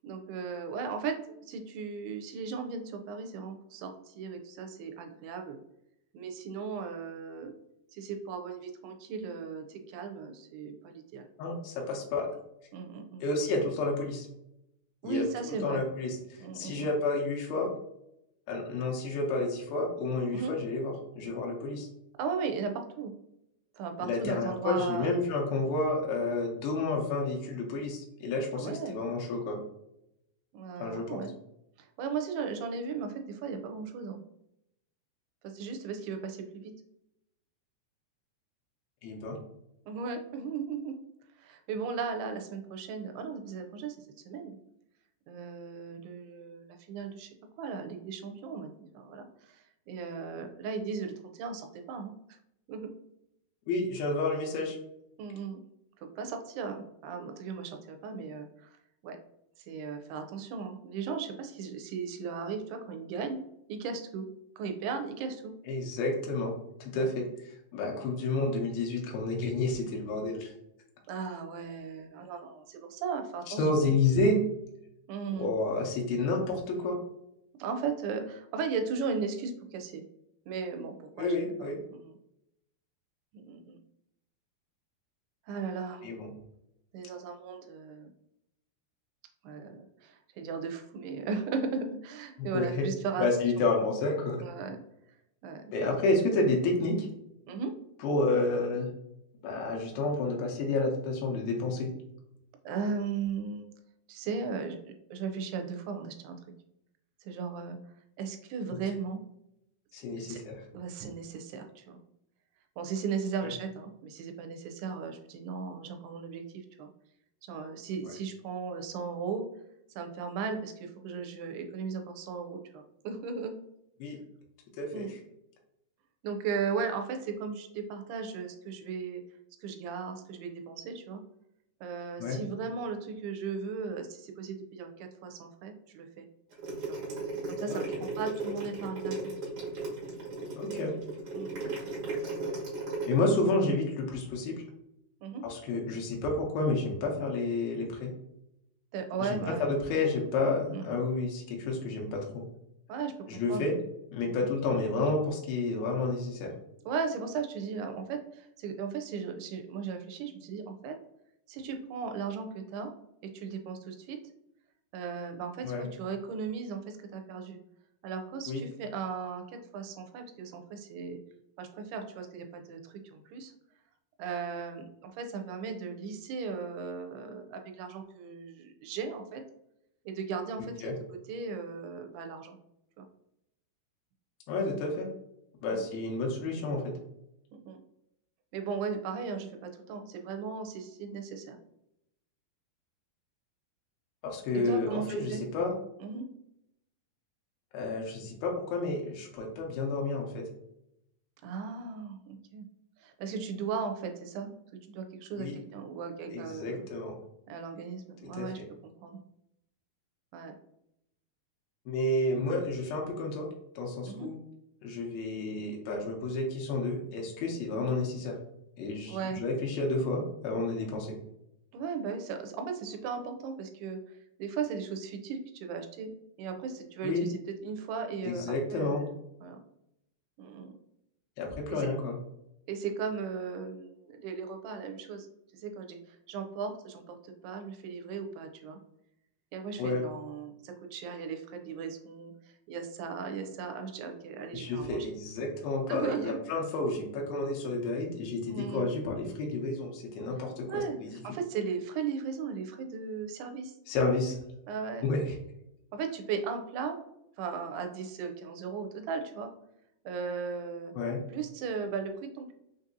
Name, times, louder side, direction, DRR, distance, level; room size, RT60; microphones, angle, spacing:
voice 1, 0.0-5.6 6.1-7.5 7.9-11.3 12.7-13.2 15.0-15.8 16.4-16.9 20.3-20.5 22.2-23.1 23.8-25.2 28.6-29.0 30.5-31.3 31.8-34.2 35.4-36.7 39.9-41.0 41.4-44.6 45.3-47.3 47.6-52.4 52.7-52.9 55.2-55.6 56.0-58.8 59.0-59.2 59.6-63.4 63.7-64.3 64.6-65.5 66.9-67.1 71.1-73.9 75.1-75.5 77.6-80.0 80.5-81.4 81.9-82.1 83.3-83.8 85.5-86.1 86.9-88.1 89.4-93.3 94.4-94.8 95.4-96.0 97.5-97.7 102.7-103.7 104.1-106.4 107.3-107.8 108.2-109.2 110.1-110.4 110.7-112.0 112.8-116.4 116.8-116.9 117.5-119.5 120.0-123.5 124.9-125.1 126.2-129.2 129.6-131.2 131.8-136.3 136.9-137.0 137.5-137.9 138.2-139.4 141.3-141.8 145.2-145.4 148.9-149.7 150.7-150.9 152.9-153.7 154.3-154.5 156.9-161.0 161.5-162.9 163.2-164.2 164.9-167.6 168.0-171.2 171.6-173.5 174.2-179.4 180.1-180.9 181.3-182.6 183.0-183.1 185.7-185.9 187.5-187.8 188.5-191.6 194.5-195.4 196.0-196.3 201.4-202.7 203.0-204.5 204.9-206.9 207.5-209.2 210.3-210.6 214.0-214.3 219.1-219.4 221.7-224.0 224.4-226.1 226.4-229.1 229.4-229.6 230.4-230.8 231.7-231.9 232.7-235.3 235.5-238.8 239.5-242.3 242.7-245.1 245.9-246.4 248.5-248.9 250.7-251.0 251.2-253.7 254.7-255.1 255.9-257.0 257.4-259.5 260.1-260.9 261.3-262.5, right 5 dB, 85° right, 5 dB, 2.5 m, -37 dB
voice 2, 11.4-12.3 13.2-14.3 15.0-16.2 16.5-17.7 18.5-21.9 24.0-29.6 30.8-31.2 39.0-39.4 53.7-54.8 65.6-66.5 66.8-70.5 73.5-74.4 75.4-77.0 81.2-81.8 86.0-86.3 92.4-92.9 93.2-94.4 95.7-97.1 98.0-98.9 99.4-101.9 109.9-110.6 113.4-113.5 118.0-118.1 124.0-124.2 124.8-125.2 132.2-132.4 137.7-138.0 140.5-140.9 143.1-144.6 145.4-148.1 149.2-152.4 153.3-153.7 154.1-156.5 165.6-165.9 168.5-168.6 180.8-180.9 184.5-185.1 185.6-186.9 194.2-195.7 197.7-200.4 205.4-205.6 206.3-207.1 208.3-208.6 211.9-213.5 213.8-214.4 214.8-218.4 218.8-221.2 227.0-227.3 228.2-229.0 231.4-232.2 239.8-240.0 244.5-251.1 253.9-254.4 255.0-255.4 260.9-261.2, left 2 dB, 80° left, 0 dB, 2.4 m, -30 dB
sound 1, 136.5-143.1, right 3 dB, 60° right, 2.1 m, -35 dB
6.0 x 2.6 x 2.6 m, 0.78 s
omnidirectional pair, 4.6 m